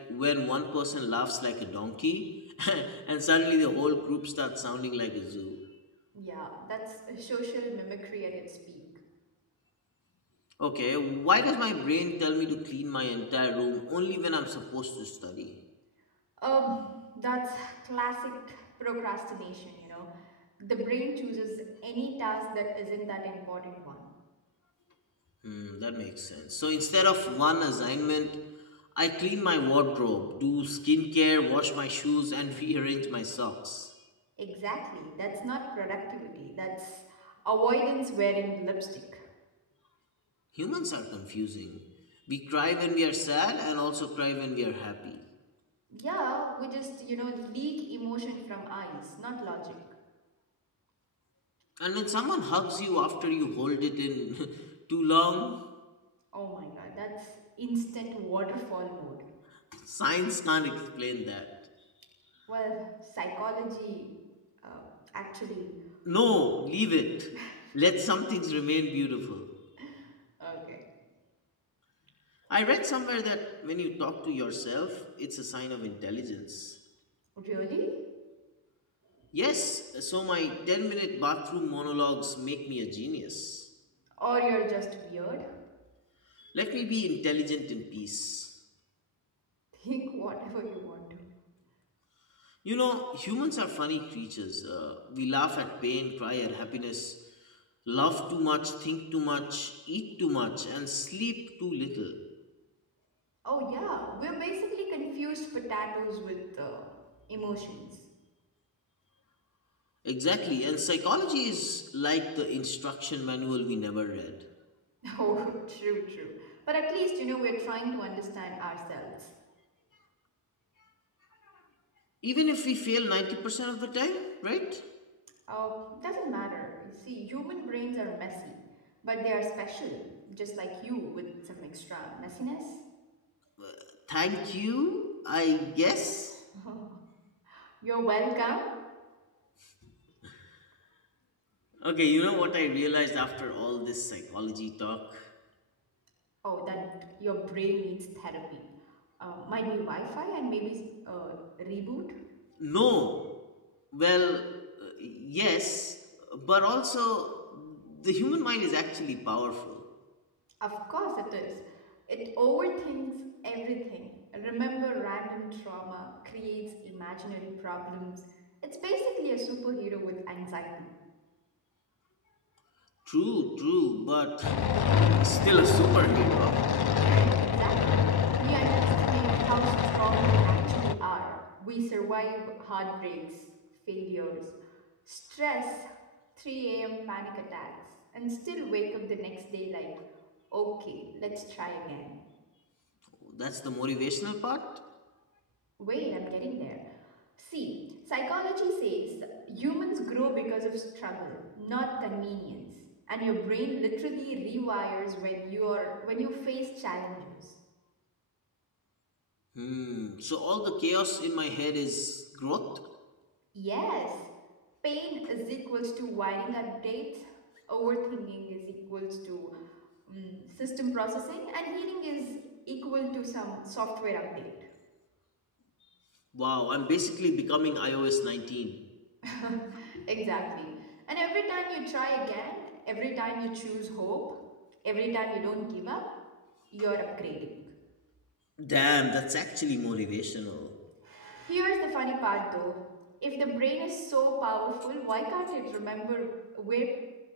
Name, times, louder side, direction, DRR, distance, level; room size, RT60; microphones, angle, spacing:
voice 1, 0.1-2.3 2.6-5.6 10.6-15.5 25.4-28.3 29.0-33.9 40.5-41.8 42.3-45.2 51.8-55.6 59.7-61.5 66.1-67.3 67.7-69.5 72.5-76.8 79.3-83.7 86.4-88.5 92.6-97.1 97.9-102.2 110.0-114.3 122.2-124.8 133.6-133.8 134.1-136.4 140.2-140.5 141.8-145.3 152.6-153.2 153.9-154.5 154.8-156.0 156.3-159.8 173.1-176.6 193.3-194.6 209.6-212.7 226.3-228.8 229.9-230.1 238.6-240.7, left 3 dB, 55° left, 3 dB, 3.8 m, -29 dB
voice 2, 6.1-8.8 16.4-16.8 17.1-20.2 20.6-24.0 34.4-39.2 45.9-49.8 56.3-59.2 62.5-62.9 63.1-64.1 64.6-64.8 65.1-65.7 67.3-67.6 69.8-70.1 70.4-70.8 77.4-77.9 84.2-85.5 89.8-91.2 103.4-106.8 107.3-107.9 115.0-119.3 125.5-128.6 129.0-132.7 136.5-137.0 137.5-138.7 146.4-146.9 147.2-148.6 149.2-150.8 151.1-151.3 151.6-152.1 155.0-155.1 160.6-161.5 162.1-163.1 163.4-168.2 168.6-170.9 177.0-178.0 178.4-183.2 183.9-184.4 185.1-186.0 186.4-187.7 188.1-189.9 190.5-192.1 195.8-196.8 197.4-197.8 198.1-202.7 203.1-207.5 213.5-214.2 214.8-217.3 217.7-219.7 220.1-222.3 222.7-224.5 229.2-234.4 234.8-236.0 236.7-237.5 241.0-242.8 243.2-246.8, right 3 dB, 75° right, 4 dB, 7.4 m, -33 dB
sound 1, 174.4-180.9, left 8 dB, 85° left, 1.2 m, -25 dB
29.5 x 27.0 x 5.3 m, 1.2 s
cardioid pair, 60°, 37 cm